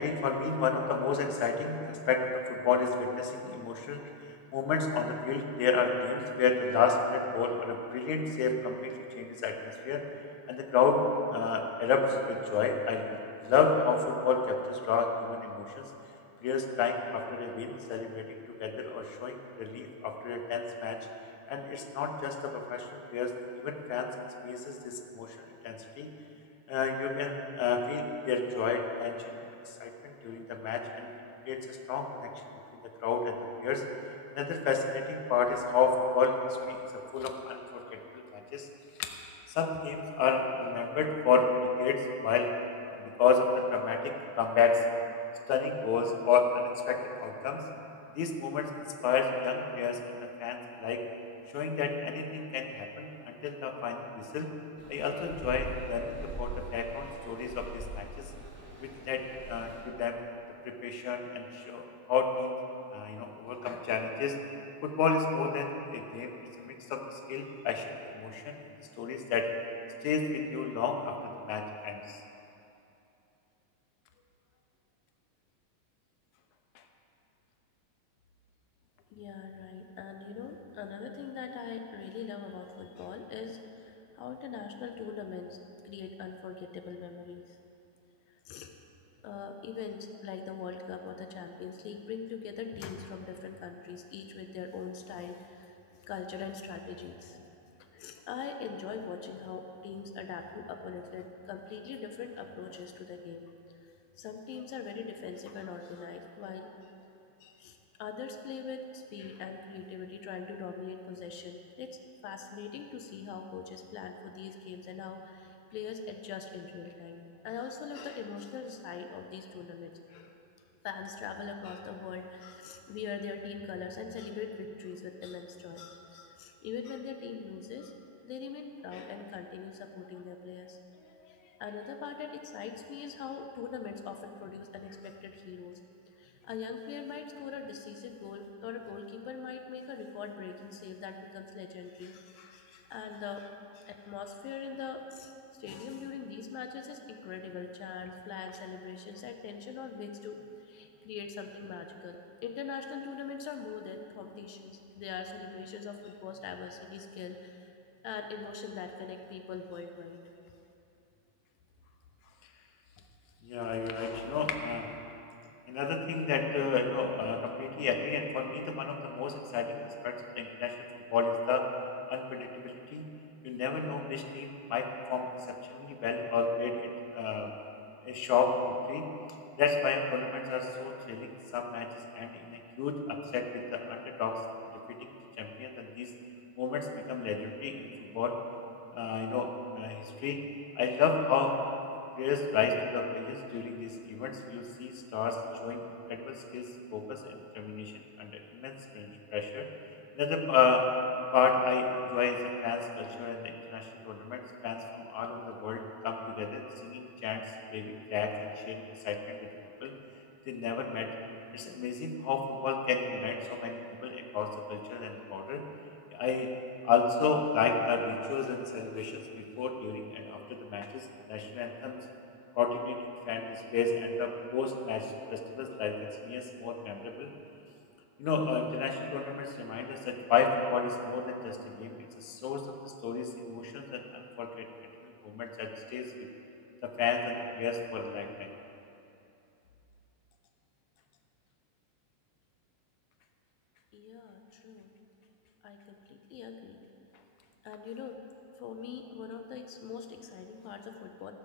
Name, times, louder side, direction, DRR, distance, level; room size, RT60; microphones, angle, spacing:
voice 1, 0.0-4.1 4.5-10.0 10.5-11.1 11.3-15.9 16.4-21.0 21.5-24.1 24.4-26.1 26.7-29.5 29.8-31.1 31.5-32.3 32.8-33.8 34.3-36.4 36.7-38.7 39.0-39.1 39.6-41.5 41.8-42.5 42.9-44.8 45.5-47.6 48.2-48.7 49.0-51.0 51.5-54.5 54.9-58.3 58.8-60.2 60.7-62.5 62.9-64.4 64.8-66.3 66.6-68.6 69.0-69.5 70.0-72.2 163.4-164.9 165.7-170.8 171.1-171.7 172.1-173.1 173.4-177.5 178.0-179.1 179.6-181.9 182.2-184.4 184.9-185.1 185.4-186.1 186.6-187.9 188.1-188.4 188.9-190.4 190.8-191.6 192.2-195.8 196.1-199.7 200.2-200.9 201.3-207.4 207.7-209.5 209.8-209.9 210.5-211.1 211.5-215.6 216.1-216.5 216.8-222.0 222.6-223.0 223.3-227.3 228.2-234.7 235.0-236.1 236.8-238.5, left 5 dB, 65° left, 4 dB, 2.2 m, -31 dB
sound 1, 54.8-59.8, right 2 dB, 5° left, 2.8 m, -42 dB
voice 2, 79.1-87.6 88.3-88.8 89.2-97.5 97.8-106.9 107.4-120.4 120.8-128.0 128.2-130.8 131.3-135.8 136.2-157.7 158.0-160.2 243.9-244.9 245.6-246.8 247.6-248.2 248.6-251.3, left 6 dB, 90° left, 6 dB, 2.5 m, -42 dB
13.5 x 13.5 x 5.0 m, 2.8 s
omnidirectional pair, 4.0 m